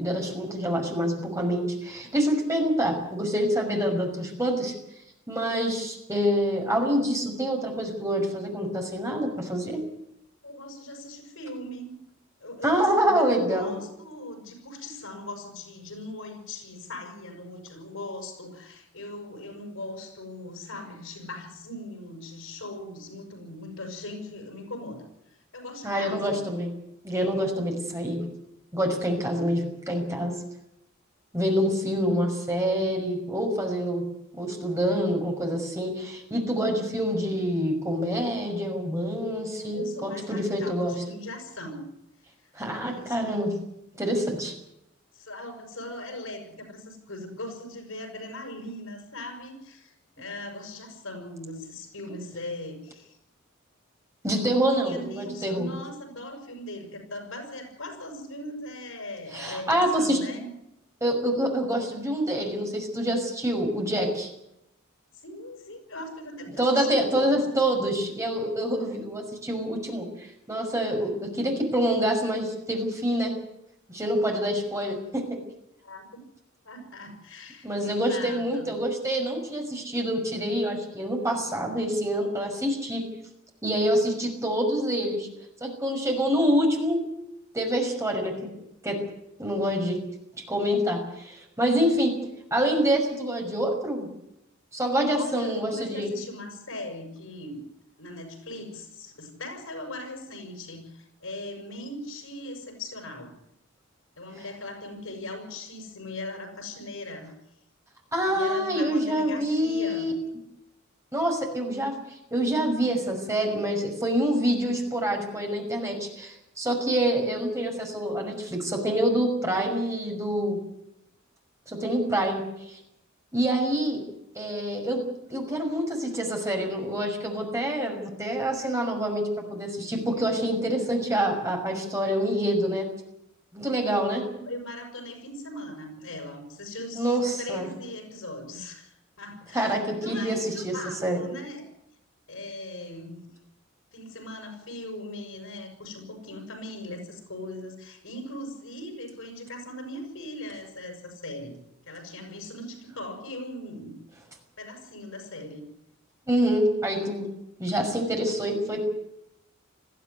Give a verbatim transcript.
delas muito relaxa mais um pouco a mente. Deixa eu te perguntar, eu gostaria de saber das, das tuas plantas, mas é, além disso, tem outra coisa que tu gosta de fazer quando tá sem nada para fazer? Eu gosto de assistir filme. Eu, ah, eu legal. Eu gosto de curtição, gosto de, de noite, sair à noite, eu não gosto. Eu, eu não gosto, sabe, de barzinho, de shows, muito, muita gente, me incomoda. Eu gosto de ah, eu não gosto também. Eu não gosto também de sair. Gosto de ficar em casa mesmo, ficar em casa, vendo um filme, uma série, ou fazendo, ou estudando, alguma coisa assim. E tu gosta de filme de comédia, romance? Qual tipo de filme tu gosta? Filme de ação. Ah, caramba, interessante. Sou, sou elétrica para essas coisas. Gosto de ver adrenalina, sabe? É, gosto de ação, esses filmes. É... De terror não, não gosto de terror. Nossa, adoro o filme dele, porque tá baseado, quase todos os filmes é... é ah, eu tô assistindo. Né? Eu, eu, eu gosto de um dele, não sei se tu já assistiu, o Jack. Sim, sim, eu acho que eu já Toda, todas, Todos, eu, eu, eu assisti o último. Nossa, eu, eu queria que prolongasse, mas teve um fim, né? A gente não pode dar spoiler. Mas eu gostei muito, eu gostei, não tinha assistido, eu tirei, eu acho que ano passado, esse ano, para assistir. E aí eu assisti todos eles. Só que quando chegou no último, teve a história, né? Que eu não gosto de, de comentar. Mas enfim, além desse, tu gosta de outro? Só gosta de ação, não gosta de... Eu assisti uma série que, na Netflix, até saiu agora recente, é Mente Excepcional. É uma mulher que ela tem um Q I altíssimo e ela era faxineira. Ah, eu já vi! Nossa, eu já, eu já vi essa série, mas foi em um vídeo esporádico aí na internet. Só que eu não tenho acesso à Netflix, só tenho o do Prime e do... Só tenho o Prime. E aí, é, eu, eu quero muito assistir essa série. Eu acho que eu vou até, vou até assinar novamente para poder assistir, porque eu achei interessante a, a, a história, o enredo, né? Muito legal, né? Eu maratonei fim de semana dela. Assisti os Nossa. treze episódios. Caraca, eu queria assistir essa série. Né? É, fim de semana, filme, né? Curti um pouquinho, família, essas coisas. Inclusive, foi indicação da minha filha essa, essa série. Que ela tinha visto no TikTok um pedacinho da série. Uhum. Aí tu já se interessou e foi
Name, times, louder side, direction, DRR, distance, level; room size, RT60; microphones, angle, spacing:
voice 1, 0.0-4.7 5.3-9.8 12.6-13.7 25.8-26.7 27.0-28.2 28.7-30.4 31.3-34.0 34.4-40.9 42.5-43.5 43.9-44.5 54.2-55.7 59.3-60.2 61.0-64.3 66.5-73.3 73.9-75.4 77.6-83.0 83.6-85.3 85.6-87.0 87.5-88.5 88.8-89.0 89.4-90.0 90.3-92.1 92.5-94.1 94.7-96.1 108.1-110.1 111.1-111.9 112.3-120.6 121.7-122.8 123.3-124.0 124.4-125.0 125.3-132.9 133.5-134.3 136.9-137.7 139.5-140.8 141.0-141.2 156.3-157.3 157.6-158.9, equal, 15° right, 1 dB, 5.9 m, -26 dB
voice 2, 10.4-12.0 12.4-26.4 39.5-41.9 42.7-43.5 45.1-53.2 54.8-60.5 65.2-67.4 75.8-76.2 76.6-78.7 94.9-97.7 98.0-103.3 104.2-107.3 108.2-110.1 134.2-141.7 142.3-143.2 143.9-151.6 151.9-154.0 154.6-155.7, left 1 dB, 80° left, 5 dB, 6.5 m, -39 dB
21.0 x 15.0 x 9.6 m, 0.84 s
head